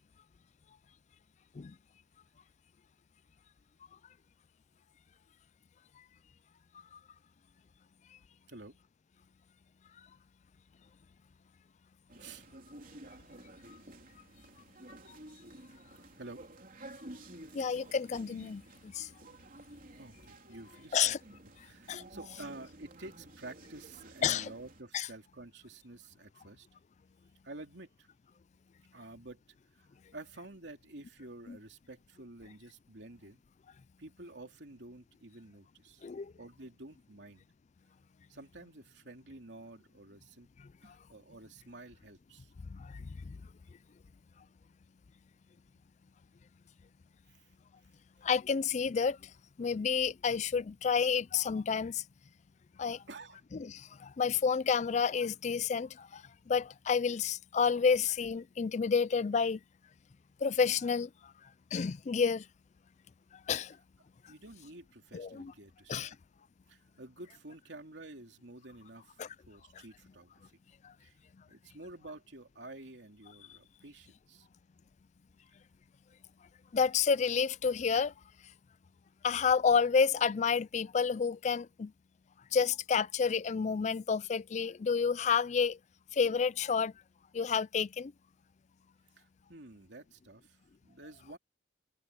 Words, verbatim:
Hello. Hello. Yeah, you can continue, please. Oh, you finished talking. So uh, it takes practice and a lot of self consciousness at first. I'll admit. Uh, but I found that if you're uh, respectful and just blend in, people often don't even notice or they don't mind. Sometimes a friendly nod or a sim- or or a smile helps. I can see that. Maybe I should try it sometimes. I My phone camera is decent, but I will s- always seem intimidated by professional gear. You don't need professional gear to start. A good phone camera is more than enough for street photography. It's more about your eye and your uh, patience. That's a relief to hear. I have always admired people who can just capture a moment perfectly. Do you have a favorite shot you have taken? Hmm, that's tough. There's one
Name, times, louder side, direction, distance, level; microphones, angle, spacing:
sound 1, 12.1-24.8, right 1 dB, 50° right, 3.4 m, -52 dB
voice 1, 16.1-16.5 20.0-21.1 21.6-26.7 27.4-28.1 28.9-29.4 29.7-29.9 30.1-33.4 34.0-36.0 36.4-37.5 38.3-40.5 40.8-42.5 47.3-47.5 53.1-53.4 64.3-66.2 66.7-70.5 71.0-71.2 71.4-74.5 89.2-91.4, right 2 dB, 80° right, 2.9 m, -50 dB
voice 2, 17.5-19.1 20.9-21.2 21.9-22.0 24.2-24.5 24.9-25.1 31.5-31.6 36.0-36.3 42.6-43.4 48.2-49.3 49.6-52.0 52.8-53.0 53.6-59.6 60.4-61.3 61.7-62.5 63.5-63.8 65.1-65.5 65.9-66.1 69.2-69.3 70.8-70.9 76.7-78.1 79.2-81.9 82.5-85.8 86.1-86.9 87.3-88.1, left 6 dB, 40° left, 0.4 m, -30 dB
head